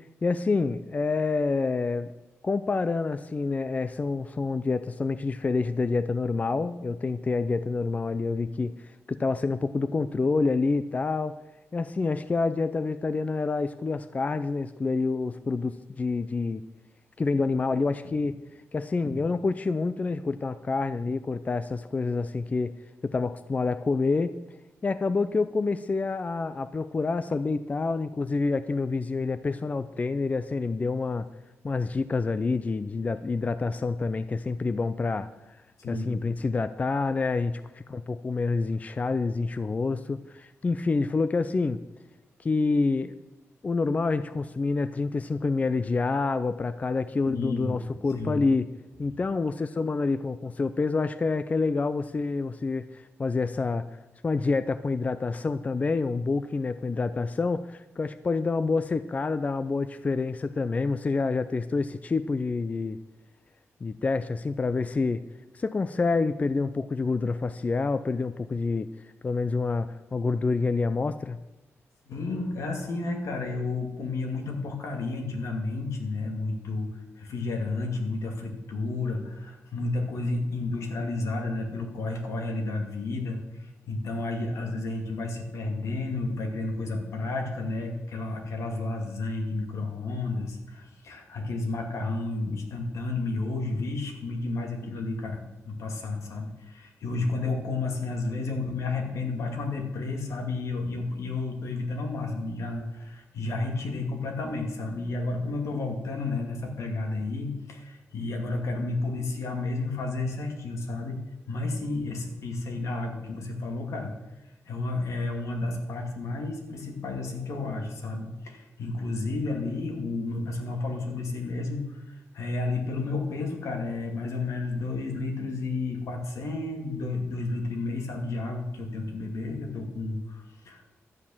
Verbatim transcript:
E assim, é, comparando assim, né, é, são, são dietas totalmente diferentes da dieta normal. Eu tentei a dieta normal ali, eu vi que, que eu tava saindo um pouco do controle ali e tal. E assim, acho que a dieta vegetariana, ela exclui as carnes, né, exclui ali os produtos de, de, que vem do animal ali. Eu acho que, que assim, eu não curti muito, né, de cortar uma carne ali, cortar essas coisas assim que eu tava acostumado a comer. E acabou que eu comecei a, a procurar saber e tal, né? Inclusive aqui meu vizinho, ele é personal trainer, e assim, ele me deu uma, umas dicas ali de, de hidratação também, que é sempre bom para que assim, pra Sim. gente se hidratar, né? A gente fica um pouco menos inchado, desincha o rosto. Enfim, ele falou que assim, que o normal é a gente consumir, né, trinta e cinco mililitros de água para cada quilo do, do nosso Sim, corpo sim. ali. Então, você somando ali com o seu peso, eu acho que é, que é legal você, você fazer essa uma dieta com hidratação também, um bulking, né, com hidratação, que eu acho que pode dar uma boa secada, dar uma boa diferença também. Você já, já testou esse tipo de, de, de teste, assim, para ver se você consegue perder um pouco de gordura facial, perder um pouco de, pelo menos uma, uma gordurinha ali à mostra? Sim, é assim, né, cara? Eu comia muita porcaria antigamente, né? Muito refrigerante, muita fritura, muita coisa industrializada, né? Pelo corre-corre ali da vida. Então, aí, às vezes a gente vai se perdendo, vai querendo coisa prática, né? Aquela, aquelas lasanhas de micro-ondas, aqueles macarrão instantâneo, miojo, vixe, comi demais aquilo ali, cara, no passado, sabe? E hoje, quando eu como assim, às vezes eu, eu me arrependo, bate uma deprê, sabe? E eu, e eu, e eu tô evitando ao máximo, já, já retirei completamente, sabe? E agora, como eu tô voltando, né, nessa pegada aí, e agora eu quero me policiar mesmo e fazer certinho, sabe? Mas sim, esse, isso aí da água que você falou, cara, é uma, é uma das partes mais principais, assim, que eu acho, sabe? Inclusive ali, o meu personal falou sobre isso aí mesmo, é, ali pelo meu peso, cara, é mais ou menos dois litros e quatrocentos, dois litros e meio, sabe, de água que eu tenho que beber. Eu tô com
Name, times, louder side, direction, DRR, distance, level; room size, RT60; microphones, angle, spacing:
voice 1, 0.2-2.1 2.4-11.3 11.7-16.6 17.2-18.4 18.7-22.7 23.0-24.3 24.8-31.3 31.6-35.3 35.9-41.8 42.4-43.1 43.6-48.7 49.0-53.9 54.2-63.0 63.8-65.2 65.5-68.9 69.2-71.4, left 4 dB, 30° left, 13 dB, 0.5 m, -27 dB
voice 2, 35.8-36.3 47.3-47.7 48.1-48.4 72.1-111.2 111.5-114.1 114.7-122.0 122.3-130.9, left 3 dB, 90° left, 3 dB, 2.4 m, -31 dB
12.0 x 8.6 x 7.3 m, 0.99 s
wide cardioid pair, 125°, 5 cm